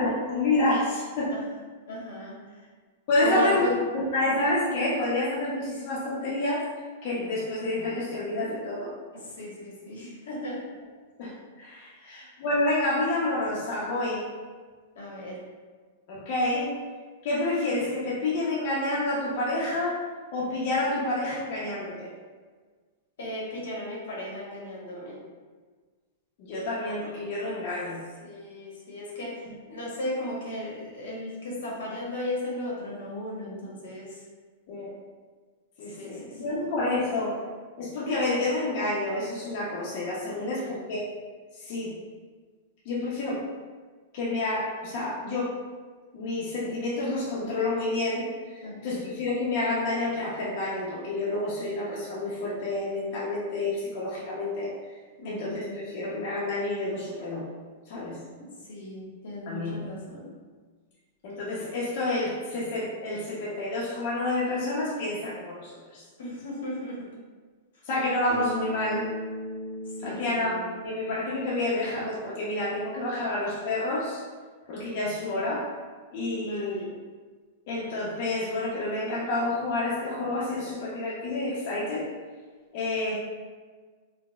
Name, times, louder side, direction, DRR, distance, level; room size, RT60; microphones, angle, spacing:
voice 1, 0.0-1.4 3.1-3.7 3.9-6.7 7.0-8.9 11.2-14.3 16.1-16.8 17.2-20.0 20.3-22.1 26.5-28.0 34.7-34.9 35.8-37.4 37.8-41.0 41.5-42.0 42.9-43.4 44.1-45.6 46.1-48.3 48.8-54.7 55.2-57.5 57.9-58.2 59.5-59.9 61.2-66.0 67.8-69.1 70.0-74.2 74.7-75.7 76.1-76.9 77.7-82.0 82.7-83.1, left 2 dB, 45° left, -6 dB, 0.6 m, -29 dB
voice 2, 1.9-2.6 3.2-3.8 9.1-10.6 11.9-12.4 14.9-15.4 23.2-25.2 27.4-27.5 28.2-34.2 35.9-36.7 40.2-40.8 48.6-49.1 55.2-55.7 58.3-60.3 66.2-67.1 70.0-70.7 76.3-76.9, left 1 dB, 80° left, -4 dB, 1.0 m, -36 dB
Bass guitar, 68.3-72.3, left 1 dB, 65° right, 0.5 m, -37 dB
3.9 x 2.0 x 2.2 m, 1.5 s
supercardioid pair, 165°, 0 cm